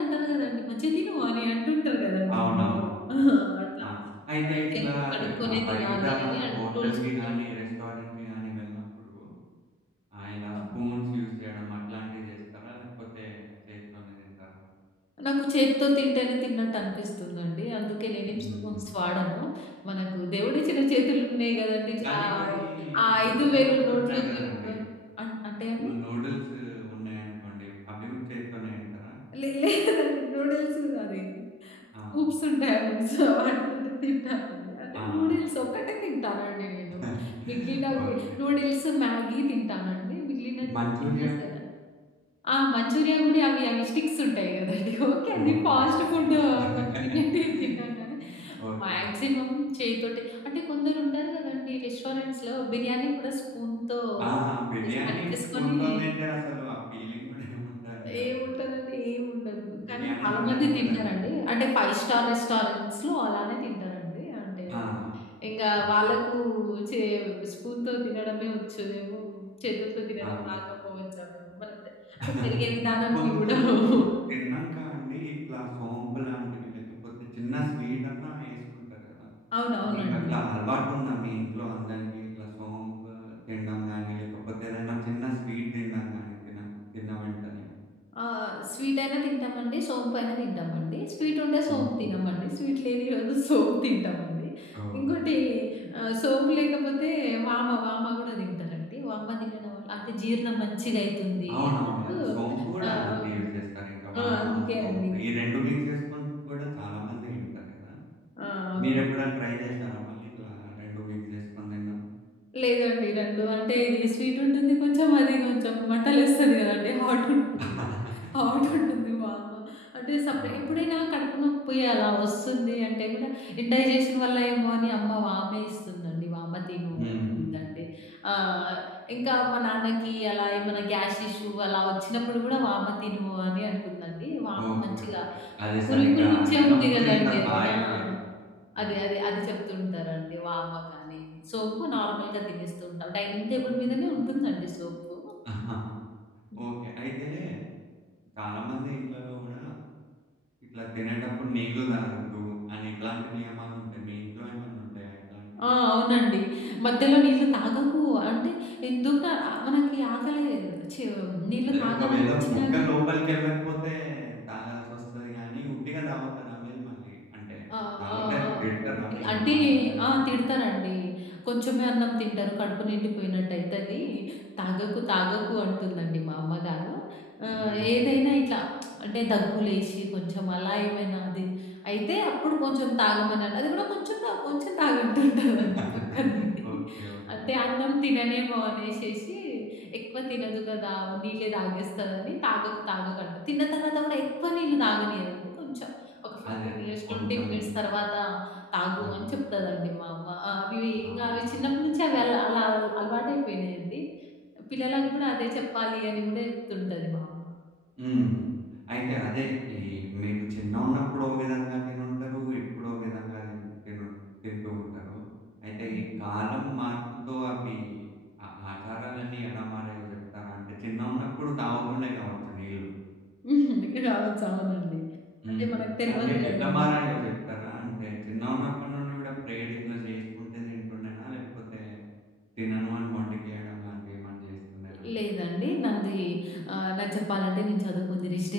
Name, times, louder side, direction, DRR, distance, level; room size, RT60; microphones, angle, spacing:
voice 1, 0.0-3.9 4.4-4.8 5.1-6.9 10.5-10.8 15.2-22.7 22.9-24.8 25.2-25.9 29.3-31.8 32.1-37.0 37.4-40.7 41.1-41.5 42.4-54.3 54.8-56.0 58.0-64.8 65.4-71.8 72.1-74.1 79.5-80.4 88.2-101.7 102.1-102.4 102.8-103.4 104.1-105.2 108.4-108.8 109.1-109.2 112.5-117.8 118.3-127.1 127.3-135.5 135.9-138.1 138.8-145.2 145.6-145.7 146.5-146.6 155.6-163.1 167.7-168.6 168.9-178.7 179.0-195.9 196.2-204.0 204.6-207.5 215.7-216.0 223.4-225.1 225.6-226.9 234.9-238.5, left 2 dB, 30° left, 1 dB, 0.7 m, -28 dB
voice 2, 2.3-3.0 3.8-4.0 4.3-9.3 10.1-14.6 18.3-18.9 22.0-23.2 23.5-24.8 25.8-29.2 31.9-32.2 34.9-35.4 37.0-38.4 40.7-41.4 45.3-46.0 46.7-47.0 47.5-47.7 48.2-49.1 54.2-58.5 59.8-61.0 64.7-65.2 65.8-65.9 70.2-70.5 72.2-72.6 73.1-79.3 79.8-87.7 91.7-92.1 94.7-95.3 101.5-108.0 108.8-112.0 117.6-118.8 120.4-120.6 126.9-127.6 134.6-135.2 135.6-138.3 138.7-139.0 145.4-145.9 146.6-147.6 148.4-149.7 150.7-155.6 161.7-167.6 168.0-170.4 177.6-178.2 185.7-187.5 196.4-196.8 197.1-197.7 199.0-199.2 201.0-201.7 208.0-208.5 208.9-214.1 214.4-215.2 215.6-217.0 217.3-218.0 218.4-222.8 225.4-225.8 226.1-231.4 231.7-232.0 232.6-235.1, equal, 30° right, -5 dB, 2.2 m, -33 dB
7.0 x 5.5 x 5.4 m, 1.4 s
head